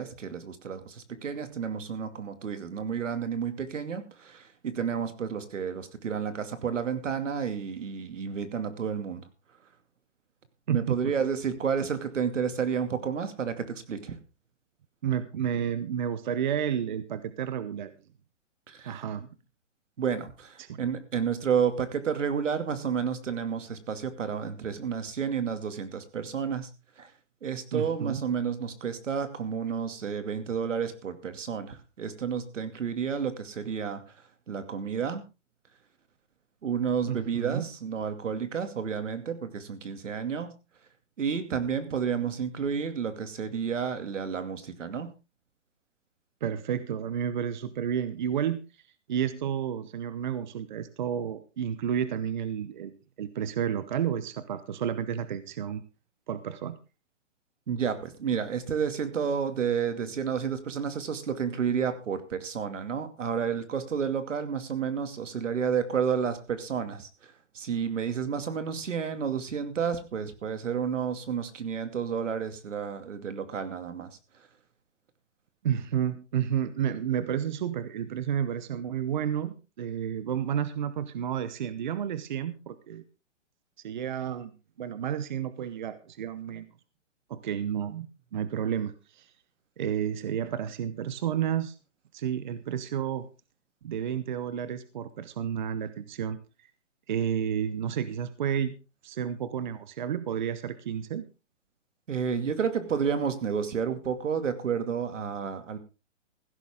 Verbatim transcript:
que les gustan las cosas pequeñas. Tenemos uno, como tú dices, no muy grande ni muy pequeño. Y tenemos pues los que, los que tiran la casa por la ventana y, y, y invitan a todo el mundo. ¿Me podrías decir cuál es el que te interesaría un poco más para que te explique? Me, me, me gustaría el, el paquete regular. Ajá. Bueno, sí. en, en nuestro paquete regular más o menos tenemos espacio para entre unas cien y unas doscientas personas. Esto uh-huh. más o menos nos cuesta como unos eh, veinte dólares por persona. Esto nos te incluiría lo que sería la comida, unas uh-huh. bebidas no alcohólicas, obviamente, porque es un quince años, y también podríamos incluir lo que sería la, la música, ¿no? Perfecto, a mí me parece súper bien. Igual, y esto, señor, una consulta, ¿esto incluye también el, el, el precio del local o es aparte? ¿Solamente es la atención por persona? Ya, pues mira, este de, ciento, de, de cien a doscientas personas, eso es lo que incluiría por persona, ¿no? Ahora, el costo del local más o menos oscilaría de acuerdo a las personas. Si me dices más o menos cien o doscientas, pues puede ser unos, unos quinientos dólares del local nada más. Uh-huh, uh-huh. Me, me parece súper, el precio me parece muy bueno. Eh, van a ser un aproximado de cien, digámosle cien, porque si llegan, bueno, más de cien no puede llegar, si llegan menos. Ok, no, no hay problema. Eh, sería para cien personas, sí, el precio de veinte dólares por persona, la atención. Eh, no sé, quizás puede ser un poco negociable, podría ser quince. Eh, yo creo que podríamos negociar un poco de acuerdo a, al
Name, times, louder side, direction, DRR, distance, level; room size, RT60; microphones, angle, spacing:
voice 1, 0.0-9.3 10.7-14.2 18.7-19.0 20.0-26.7 27.0-27.1 27.4-35.2 36.6-40.6 41.2-45.1 57.7-74.5 102.1-105.8, right 7 dB, 80° right, 10 dB, 2.6 m, -31 dB
voice 2, 15.0-17.9 18.8-19.2 20.6-20.8 27.7-28.2 37.0-37.7 46.4-48.6 49.1-52.9 53.2-55.8 56.3-56.8 75.6-83.0 83.8-84.5 84.8-86.7 87.3-89.3 89.8-91.7 92.1-93.3 93.8-96.4 97.1-98.7 99.0-101.3, right 9 dB, 40° right, 14 dB, 0.9 m, -31 dB
15.5 x 12.0 x 3.7 m, 0.30 s
hypercardioid pair, 170°, 36 cm